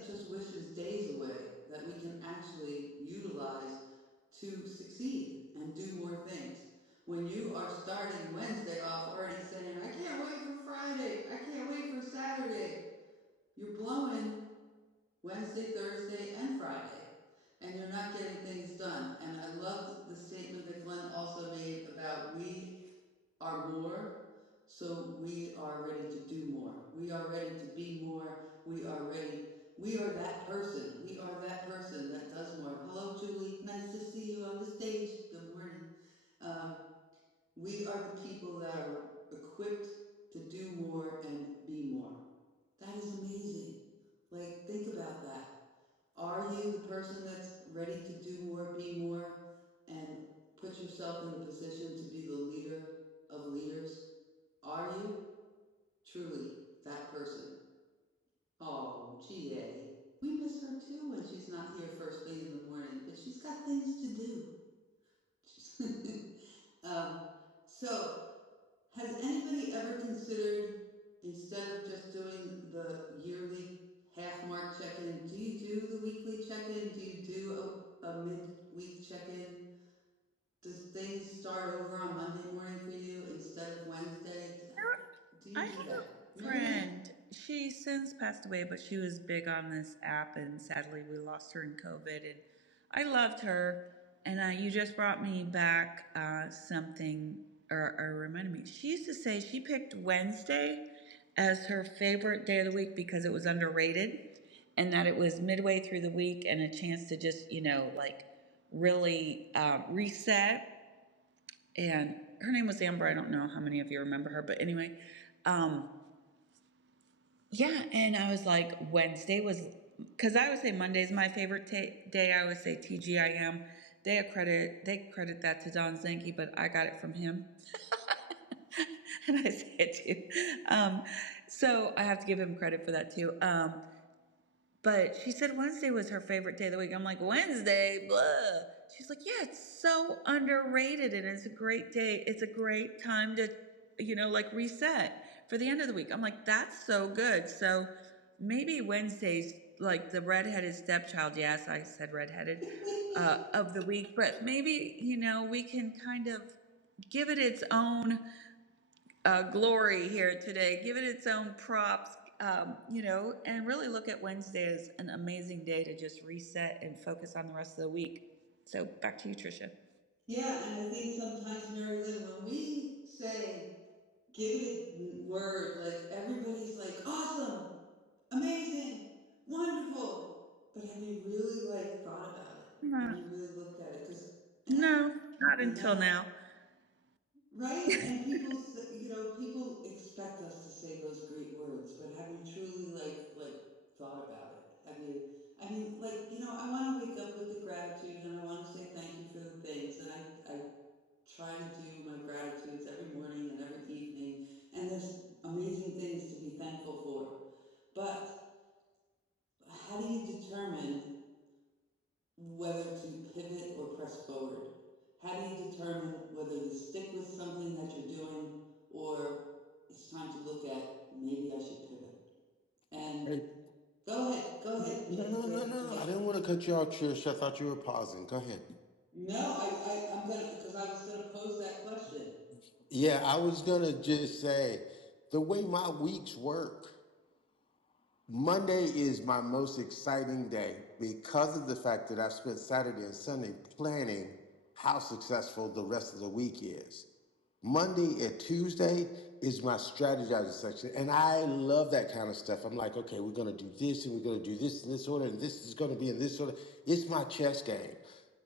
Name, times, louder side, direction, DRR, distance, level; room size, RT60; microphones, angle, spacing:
voice 1, 0.0-4.0 4.3-5.3 5.5-12.8 13.6-14.4 15.2-17.0 17.4-22.9 23.4-24.1 24.7-29.4 29.8-36.1 36.4-36.8 37.6-39.0 39.3-39.9 40.3-42.2 42.8-43.8 44.3-45.5 46.1-49.3 49.9-50.2 50.6-52.9 53.3-54.0 54.6-55.2 56.0-56.5 56.8-57.5 58.6-59.9 60.2-64.4 65.4-67.2 67.7-68.1 68.9-70.7 71.2-73.7 74.1-77.7 78.0-79.5 80.6-84.9 85.4-86.0 86.3-86.8 152.6-153.3 170.3-173.6 174.3-177.7 178.3-179.0 179.5-180.2 180.7-182.6 183.0-184.2 184.7-184.9 185.6-186.0 187.5-193.5 193.9-195.2 195.6-200.6 201.3-205.1 205.4-207.3 207.9-208.2 209.6-211.1 212.4-214.7 215.2-218.5 218.9-219.4 219.9-220.8 221.1-222.1 222.9-223.6 224.1-226.1 229.1-232.3, equal, 30° right, -7 dB, 3.1 m, -41 dB
voice 2, 85.5-86.0 86.4-87.0 87.3-92.4 92.9-93.8 94.2-95.9 96.1-97.4 97.7-100.8 101.1-104.2 104.8-108.1 108.7-110.6 111.7-112.1 112.4-115.8 117.5-119.7 120.0-128.2 128.7-133.8 134.8-138.6 138.9-143.5 144.0-147.9 148.4-149.5 149.8-152.6 153.2-156.4 157.1-158.5 159.2-162.0 162.4-168.1 168.7-169.7 182.8-183.2 184.7-185.1 185.4-186.2 187.9-188.1, right 5 dB, 60° right, 15 dB, 0.5 m, -33 dB
voice 3, 224.8-228.6 232.9-234.8 235.3-236.9 238.3-244.3 244.8-247.0 247.6-258.2, left 3 dB, 30° left, 8 dB, 0.4 m, -34 dB
9.1 x 9.0 x 8.2 m, 1.3 s
head